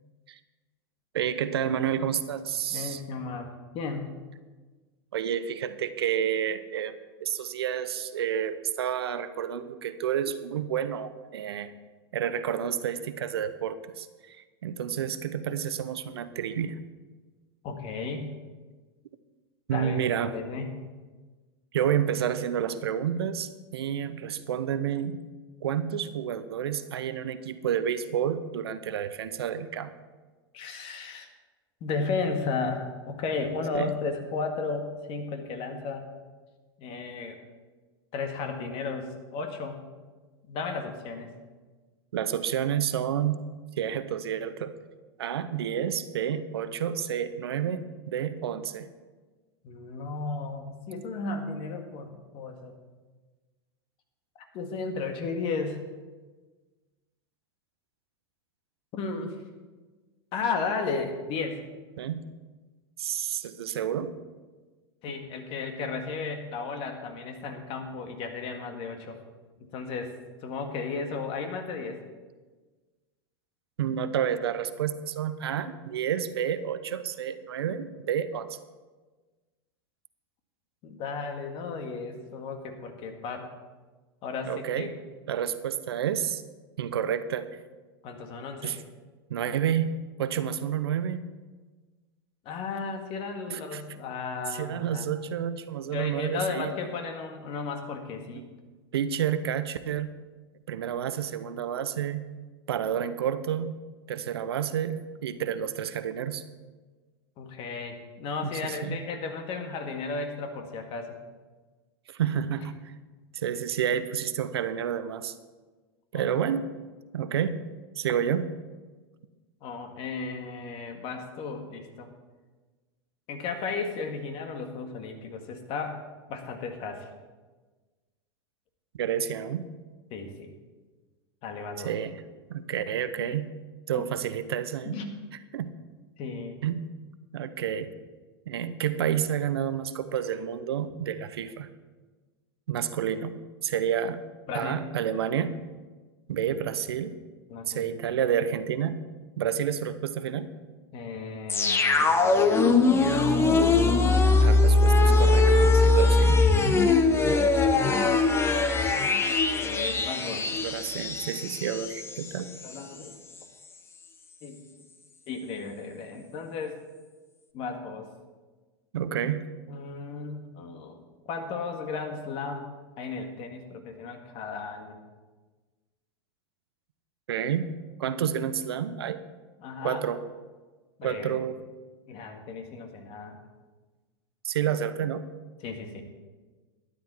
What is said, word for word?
Oye, ¿qué tal, Manuel? ¿Cómo Eh, ¿qué estás? más? Bien. Oye, fíjate que eh, estos días eh, estaba recordando que tú eres muy bueno eh, eres recordando estadísticas de deportes. Entonces, ¿qué te parece si hacemos una trivia? Ok. Dale, me Mira, parece. yo voy a empezar haciendo las preguntas y respóndeme, ¿cuántos jugadores hay en un equipo de béisbol durante la defensa del campo? Defensa. Ok. Uno, dos, ¿Sí? tres, cuatro, cinco el que lanza. Eh, tres jardineros. Ocho. Dame las opciones. Las opciones son, cierto, cierto. A, diez, B, ocho, C, nueve, D, once. No. Si es un jardinero por cosa. Yo estoy entre ocho y diez. Mm. Ah, dale. Diez. ¿Sí? ¿Estás seguro? Sí, el que, el que recibe la bola también está en el campo y ya serían más de ocho. Entonces, supongo que diez o hay más de diez. Mm, Otra vez, las respuestas son A, diez, B, ocho, C, nueve, D, once. Dale, no, diez, supongo que porque par. Ahora sí Ok, que, la respuesta es incorrecta. ¿cuántos son? Once. Nueve, ocho más uno, nueve. Ah, sí eran los. Si eran las Ah, ocho, ocho más yo uno, dije, nueve, no, además que sí. ponen un- uno más porque sí. Pitcher, catcher, primera base, segunda base, paradora en corto, tercera base y tres, los tres jardineros. Ok. No, sí, Sí, dale, sí. de, de pronto hay un jardinero extra por si acaso. Sí, sí, sí, ahí pusiste un jardinero de más. Pero bueno, ok, sigo yo. Oh, eh, vas tú, listo. ¿En qué país se originaron los Juegos Olímpicos? Está bastante fácil. Grecia, ¿no? Sí, sí. Dale, vas vos. Sí, ok, ok. Todo facilita esa, ¿eh? Sí. Ok. Eh, ¿qué país ha ganado más copas del mundo de la FIFA? Masculino. Sería A, Brasil. Alemania, B, Brasil, No sé. C, Italia, D, Argentina. ¿Brasil es su respuesta final? Eh, La respuesta es correcta, es Brasil. Vas vos. Es Brasil, sí, sí, sí, a ver, ¿qué tal? ¿Estás hablando? Sí. Sí, breve, breve. Entonces, vas vos. Ok. Mm, oh, ¿cuántos Grand Slam hay en el tenis profesional cada año? Ok. ¿Cuántos Grand Slam hay? Ajá, Cuatro. breve. Cuatro. Nada, de tenis sí no sé nada. Sí, la acerté, ¿no? Sí, sí, sí.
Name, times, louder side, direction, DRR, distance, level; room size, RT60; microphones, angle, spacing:
voice 1, 1.1-3.0 5.1-6.9 7.2-11.7 12.1-16.8 19.7-20.3 21.7-25.2 25.6-29.9 33.7-33.9 42.1-43.4 43.8-44.7 45.2-48.9 62.0-62.2 63.0-64.1 73.8-78.6 84.4-84.9 85.3-86.4 86.8-87.5 88.6-88.8 89.3-91.2 93.5-93.8 94.5-96.7 98.4-98.5 98.9-100.1 100.7-102.2 102.7-103.8 104.1-106.4 108.4-109.0 112.1-112.7 113.3-115.3 116.1-116.7 117.1-117.7 118.0-118.5 129.0-129.7 131.8-132.2 132.5-133.5 133.9-135.0 135.5-135.7 136.6-136.9 137.3-137.9 138.5-141.7 142.7-144.2 144.5-145.6 146.3-147.2 147.7-149.0 149.4-150.5 154.4-156.4 160.6-162.5 168.9-169.4 177.3-177.7 178.0-179.2 179.8-180.2 181.0-181.6 184.4-185.2, right 9 dB, 75° right, 12 dB, 0.8 m, -29 dB
voice 2, 2.7-4.1 17.6-18.3 19.7-20.7 30.5-31.3 31.8-36.1 36.8-37.4 38.1-39.8 40.5-41.3 49.6-52.8 54.5-55.8 58.9-59.4 60.3-61.6 65.0-69.2 69.6-70.1 70.4-72.0 80.8-83.5 84.2-84.9 88.0-88.8 92.5-95.1 95.9-98.5 107.4-111.1 112.6-112.7 116.1-116.3 119.6-122.1 123.3-126.0 126.3-127.1 130.1-130.5 131.4-131.9 133.2-133.3 133.9-134.0 134.9-135.1 136.2-136.6 144.5-144.8 147.5-148.2 150.9-152.7 153.3-153.7 159.6-160.5 162.6-163.2 164.4-164.6 165.3-166.8 167.5-168.1 169.7-171.0 171.3-172.7 173.0-175.0 179.6-180.0 181.0-181.4 182.1-183.4 185.6-186.0, left 4 dB, 45° left, 5 dB, 1.9 m, -34 dB
sound 1, 151.5-162.3 162.6-162.7, left 3 dB, 20° left, 1.1 m, -21 dB
12.5 x 10.5 x 4.5 m, 1.3 s
hypercardioid pair, 95°, 13 cm